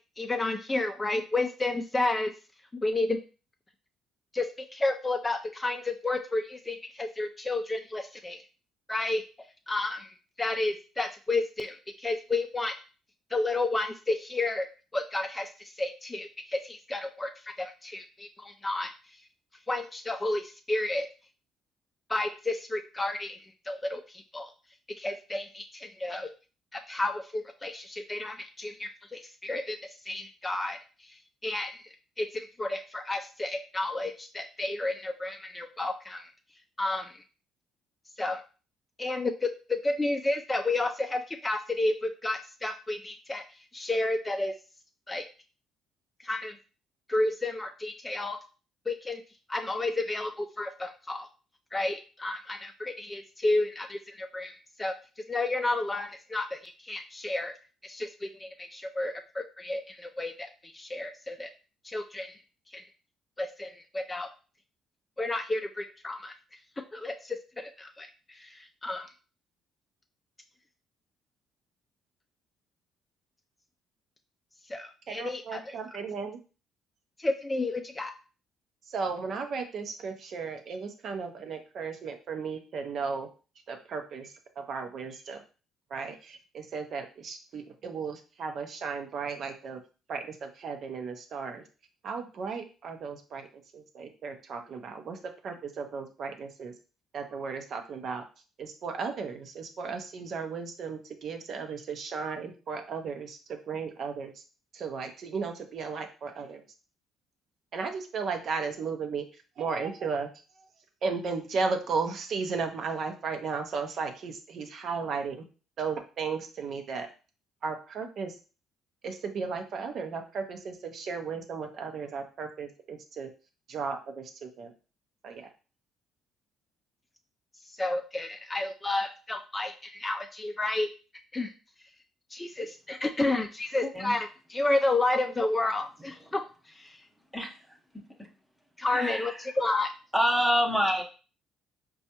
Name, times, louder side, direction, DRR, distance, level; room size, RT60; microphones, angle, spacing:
voice 1, 0.2-2.3 2.8-3.2 4.3-8.4 8.9-9.2 9.7-12.8 13.3-14.7 14.9-18.9 19.7-21.1 22.1-23.4 23.7-24.5 25.0-26.3 26.7-29.8 30.0-30.8 31.0-31.2 31.4-31.9 32.2-36.3 36.8-37.2 38.2-38.4 39.0-43.4 43.7-44.5 45.1-45.2 46.2-46.6 47.1-48.4 48.9-49.2 49.5-51.3 51.7-54.9 55.3-57.5 57.8-61.5 61.8-62.4 62.7-62.8 63.4-64.3 65.2-66.3 66.9-69.1 74.7-75.7 77.2-78.1 127.8-130.9 131.3-131.5 132.3-136.4 136.8-137.0 138.8-139.9, left 2 dB, 20° left, 6 dB, 0.4 m, -31 dB
voice 2, 75.1-76.4 78.9-83.3 83.7-85.4 85.9-89.8 90.1-91.6 92.0-93.5 93.7-95.2 95.4-96.7 97.1-98.2 98.6-104.4 104.7-106.6 107.7-109.3 109.6-110.3 111.0-115.4 115.8-117.1 117.6-118.4 119.0-123.3 123.7-124.7 125.2-125.5, right 5 dB, 55° right, 5 dB, 0.6 m, -35 dB
voice 3, 133.8-134.2 137.3-137.5 138.9-139.3 140.1-141.0, equal, ahead, 2 dB, 0.7 m, -26 dB
4.1 x 2.3 x 2.8 m, 0.35 s
cardioid pair, 90°, 0 cm